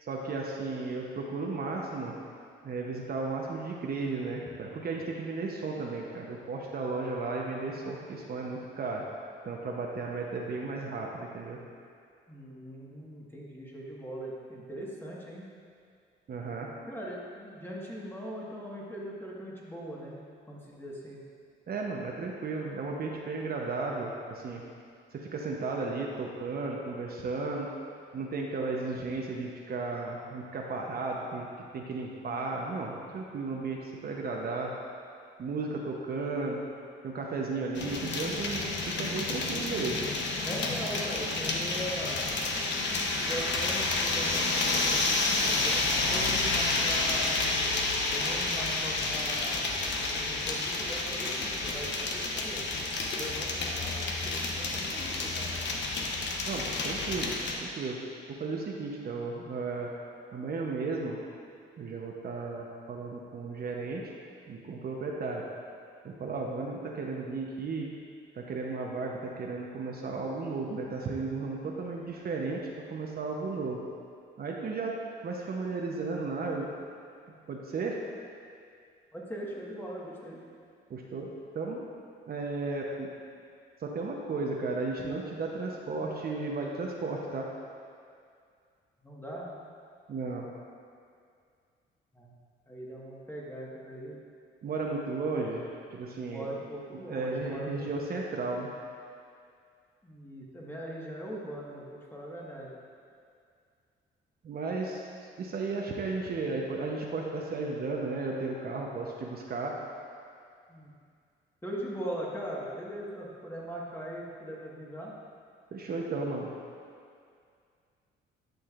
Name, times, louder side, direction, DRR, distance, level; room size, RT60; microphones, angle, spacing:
voice 1, 0.0-2.1 2.6-9.0 9.4-11.6 16.3-16.7 21.7-24.6 25.1-27.7 28.1-31.5 31.7-34.7 35.4-36.6 37.0-38.6 38.9-40.0 56.4-58.0 58.3-59.9 60.3-61.2 61.8-64.1 64.5-65.4 66.0-67.9 68.3-73.8 74.4-74.9 75.2-76.7 77.5-78.0 80.9-81.8 82.3-83.1 83.8-87.5 90.1-90.5 94.6-96.5 97.1-98.7 104.4-105.0 105.4-109.8 115.7-116.5, right 3 dB, 50° right, -1 dB, 0.9 m, -34 dB
voice 2, 12.3-15.4 16.9-20.2 20.5-21.2 37.8-37.9 40.4-42.2 43.0-47.3 48.1-49.7 50.3-52.6 53.2-55.5 79.1-80.4 89.0-89.5 92.1-92.3 92.7-94.1 96.2-97.9 100.0-102.7 110.7-110.9 111.6-115.1, equal, 10° left, -4 dB, 1.5 m, -40 dB
sound 1, 37.7-57.5, left 3 dB, 65° left, 0.9 m, -30 dB
10.5 x 6.3 x 2.5 m, 2.3 s
cardioid pair, 90°, 20 cm